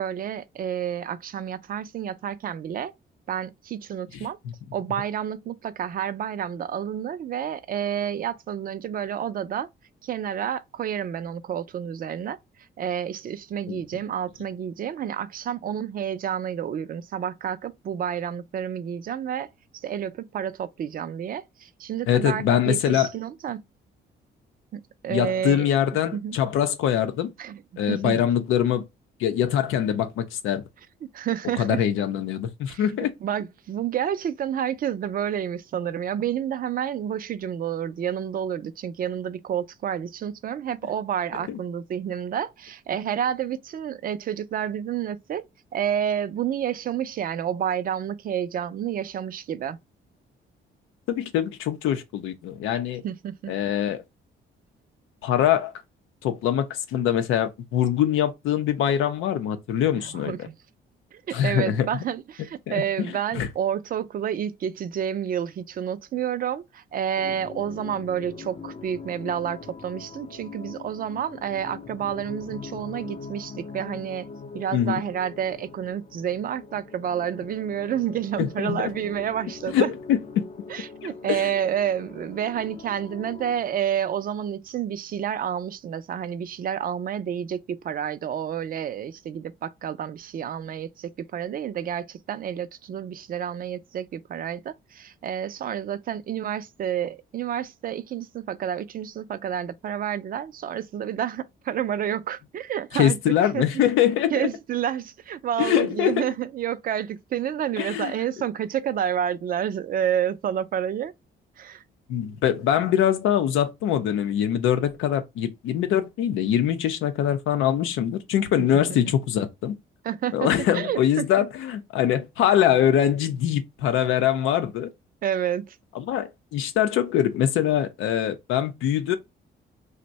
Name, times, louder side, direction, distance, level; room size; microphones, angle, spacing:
voice 1, 0.0-2.9 3.3-4.4 4.7-9.7 10.0-12.4 12.8-19.5 19.7-23.6 24.7-25.7 26.1-26.4 27.4-27.6 27.9-28.2 31.1-31.8 32.7-32.8 33.2-45.5 45.7-49.8 53.0-53.5 60.0-60.5 61.1-74.3 74.5-79.9 80.7-103.6 104.3-111.1 111.6-111.8 120.0-120.5 120.7-121.4 125.2-125.8, right 9 dB, 45° right, 0.4 m, -29 dB
voice 2, 22.1-23.1 25.1-27.3 27.8-28.8 29.2-30.6 31.6-33.1 41.5-41.6 51.1-53.0 53.5-54.0 55.2-55.7 56.2-60.5 61.3-61.9 62.7-63.5 74.7-75.0 78.4-78.9 79.7-80.5 81.0-81.5 102.9-104.5 105.6-106.3 107.8-108.1 112.1-119.8 120.3-124.9 125.9-129.2, left 10 dB, 90° left, 0.6 m, -23 dB
sound 1, 67.2-83.6, left 4 dB, 35° left, 0.5 m, -42 dB
2.6 x 2.1 x 4.0 m
cardioid pair, 90°, 20 cm